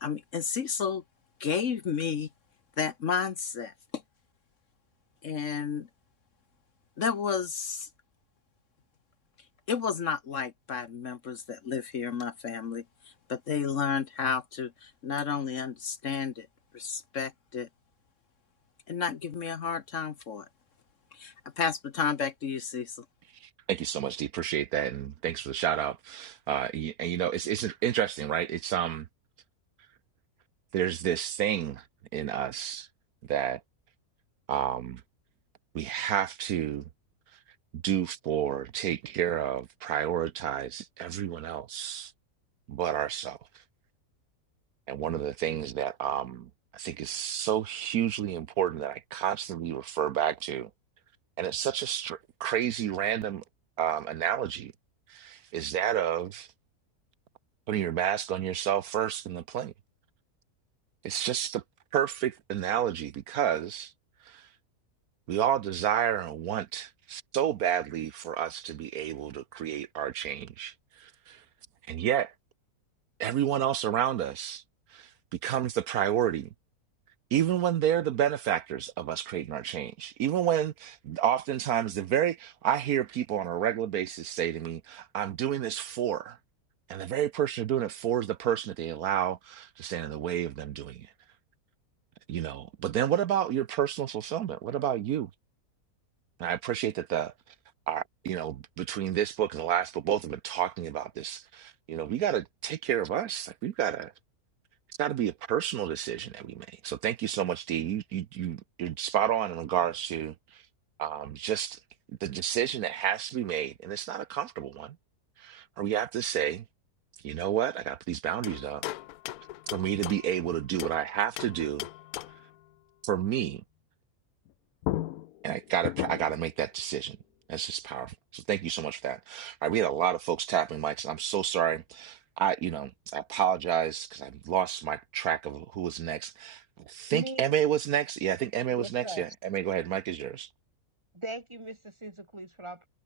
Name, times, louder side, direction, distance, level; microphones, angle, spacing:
voice 1, 0.0-1.0 1.4-2.3 2.8-3.7 5.2-5.9 7.0-7.9 9.7-12.8 13.3-16.5 16.7-17.7 18.9-20.5 21.1-23.0, left 6 dB, 55° left, 1.4 m, -31 dB
voice 2, 23.4-29.1 30.7-31.8 32.1-32.9 33.3-33.6 34.5-35.0 35.7-36.8 37.8-42.1 42.7-43.4 44.9-50.7 51.4-53.4 53.8-54.7 55.1-56.5 57.7-59.7 61.0-61.6 61.9-63.9 64.3-64.5 65.3-71.4 71.9-72.3 73.2-74.6 74.9-75.1 75.4-76.5 77.3-86.4 86.9-91.1 92.3-95.3 96.4-97.3 97.9-104.1 105.0-110.6 111.0-111.8 112.2-115.0 115.4-116.6 117.2-118.9 119.7-121.9 123.0-123.6 125.4-127.2 127.5-140.5, right 10 dB, 75° right, 1.3 m, -30 dB
sound 1, 118.4-121.0 121.4-122.5 124.5-124.6 124.8-126.5, left 15 dB, 75° left, 1.0 m, -36 dB
voice 3, 137.1-137.5 138.7-139.2 141.1-142.9, right 1 dB, 20° right, 2.9 m, -38 dB
omnidirectional pair, 1.6 m